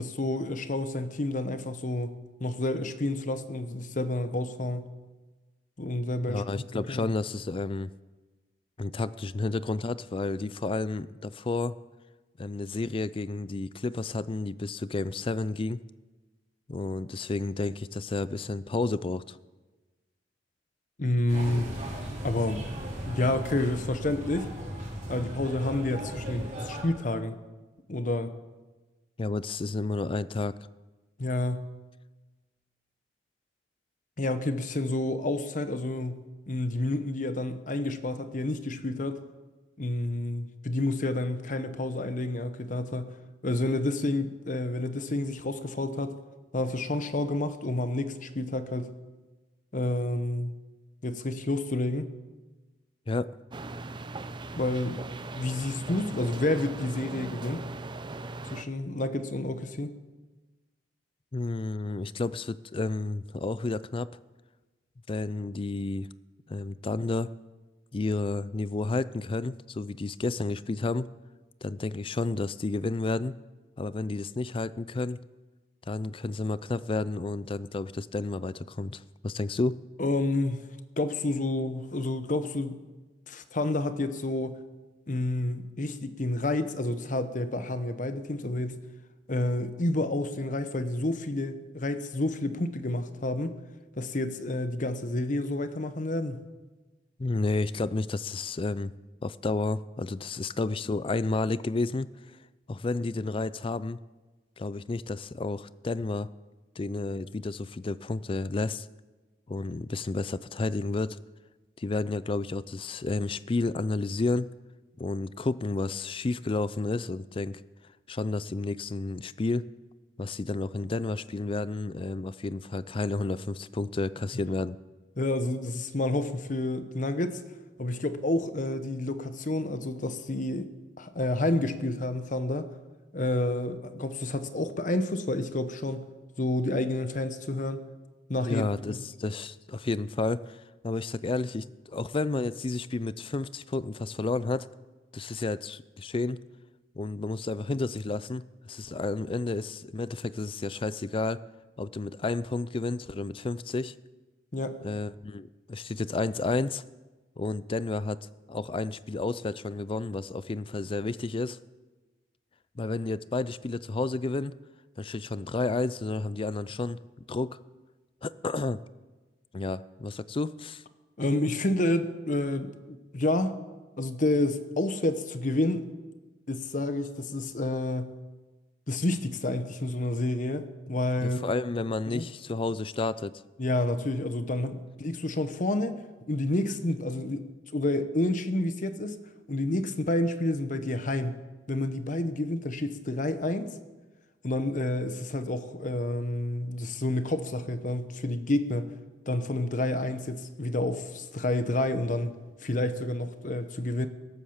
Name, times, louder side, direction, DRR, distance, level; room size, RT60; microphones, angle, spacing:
voice 1, 0.0-2.1 2.4-4.9 5.8-6.4 6.7-7.1 21.0-21.7 22.2-22.6 23.0-24.5 25.1-27.4 27.9-28.3 31.2-31.6 34.2-39.2 39.8-43.1 43.4-46.2 46.5-48.9 49.7-50.5 51.0-52.1 54.5-55.0 55.3-57.7 58.5-59.9 80.0-80.6 81.0-82.8 83.3-84.6 85.1-88.8 89.3-93.6 94.0-96.4 125.2-127.4 127.8-130.7 131.0-132.7 133.1-136.1 136.4-137.8 138.3-138.6 154.5-154.8 171.2-173.5 174.0-175.9 176.5-178.2 178.9-181.4 182.1-182.3 183.6-186.0 186.3-187.4 187.7-189.2 189.5-191.4 191.7-193.8 194.4-198.9 199.3-202.3 202.6-204.1, left 2 dB, 45° left, 11 dB, 0.9 m, -29 dB
voice 2, 6.2-7.9 8.8-11.7 12.4-15.8 16.7-19.4 29.2-30.6 53.1-53.3 61.3-64.1 65.1-66.1 66.5-67.3 67.9-71.1 71.6-73.4 73.8-75.2 75.9-79.8 97.2-98.9 99.2-102.1 102.7-104.0 104.6-106.3 106.8-108.9 109.5-111.2 111.8-114.5 115.0-117.6 118.1-119.7 120.2-124.8 138.4-144.7 145.1-146.4 147.0-151.4 151.8-153.9 154.8-156.8 157.4-161.6 162.8-164.5 165.0-167.0 167.3-167.6 168.2-168.8 169.5-170.8 181.2-183.4, left 3 dB, 30° left, 17 dB, 0.4 m, -31 dB
sound 1, 21.3-26.8, right 1 dB, 45° right, 4.7 m, -37 dB
sound 2, 53.5-58.6, right 2 dB, 25° right, 0.5 m, -39 dB
17.5 x 8.2 x 7.2 m, 1.2 s
head